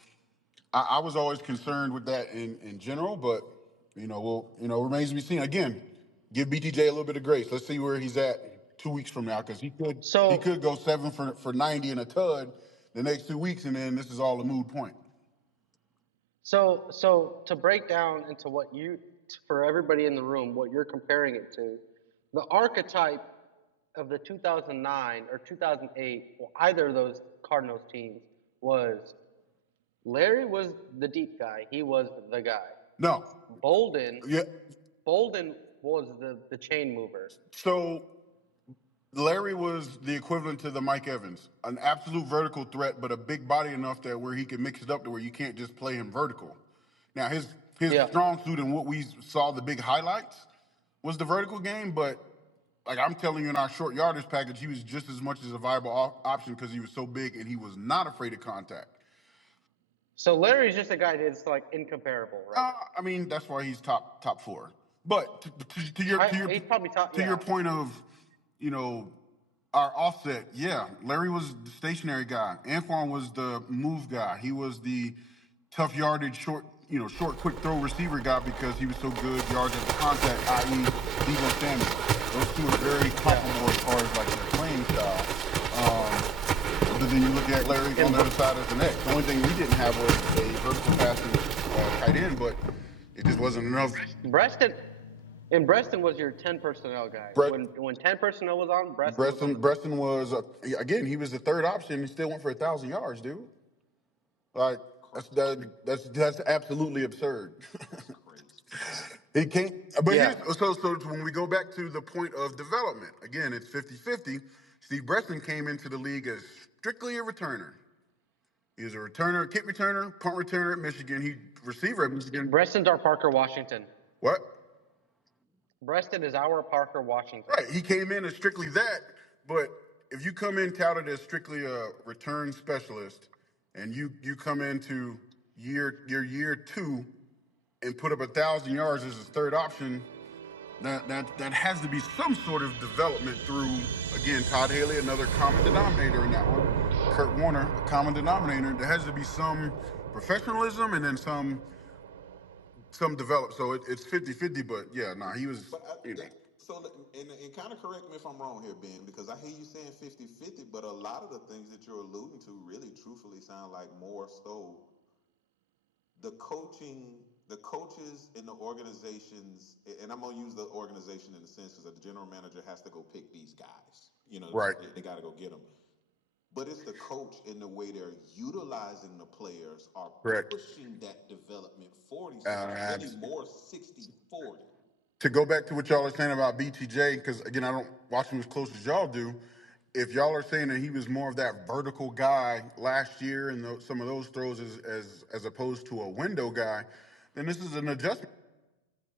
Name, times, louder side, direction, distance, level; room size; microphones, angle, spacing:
voice 1, 0.7-3.4 4.0-5.8 6.3-8.4 8.8-10.0 10.3-12.5 12.9-14.9 33.0-33.2 34.2-34.5 37.5-38.0 39.1-46.5 47.2-47.5 47.8-50.4 51.0-52.2 52.9-58.8 62.5-64.7 65.0-66.5 67.2-68.0 68.6-69.1 69.7-75.1 75.7-76.6 76.9-80.9 81.3-82.0 82.3-85.3 85.7-86.3 86.9-91.4 91.7-92.9 93.2-94.1 97.3-97.5 99.1-103.5 104.5-104.8 105.1-108.0 108.7-114.4 114.9-117.7 118.8-122.5 124.2-124.4 127.5-129.0 129.5-129.7 130.1-133.2 133.7-135.2 135.6-137.1 137.8-140.0 140.8-151.6 152.9-155.7 156.0-156.2 174.5-174.7 180.2-180.4 182.4-183.0 185.2-189.4 189.9-197.0 197.4-198.3, equal, ahead, 0.7 m, -30 dB
voice 2, 10.0-10.4 16.4-19.0 19.3-21.8 22.3-23.2 23.9-27.1 27.5-28.2 28.6-29.0 30.1-32.7 33.6-34.2 35.1-35.5 35.8-36.4 36.7-37.3 47.9-48.1 60.2-62.6 66.2-67.4 83.2-83.4 86.0-86.1 87.0-87.4 88.0-88.3 94.2-94.7 95.5-99.3 110.1-110.3 122.5-123.9 125.8-127.4 146.9-147.1, right 15 dB, 65° right, 0.6 m, -27 dB
Livestock farm animals working animals, 77.2-92.7, right 7 dB, 25° right, 1.0 m, -30 dB
sound 1, 89.7-91.5 91.8-97.6, left 7 dB, 75° left, 1.0 m, -32 dB
voice 3, 107.9-108.6 155.7-156.3 156.6-164.8 166.2-167.2 167.5-175.8 176.5-180.1 180.5-182.6 182.8-184.6, left 5 dB, 40° left, 1.8 m, -45 dB
sound 2, 139.1-152.6, right 8 dB, 80° right, 1.0 m, -31 dB
23.0 x 14.5 x 8.8 m
hypercardioid pair, 110°, 0 cm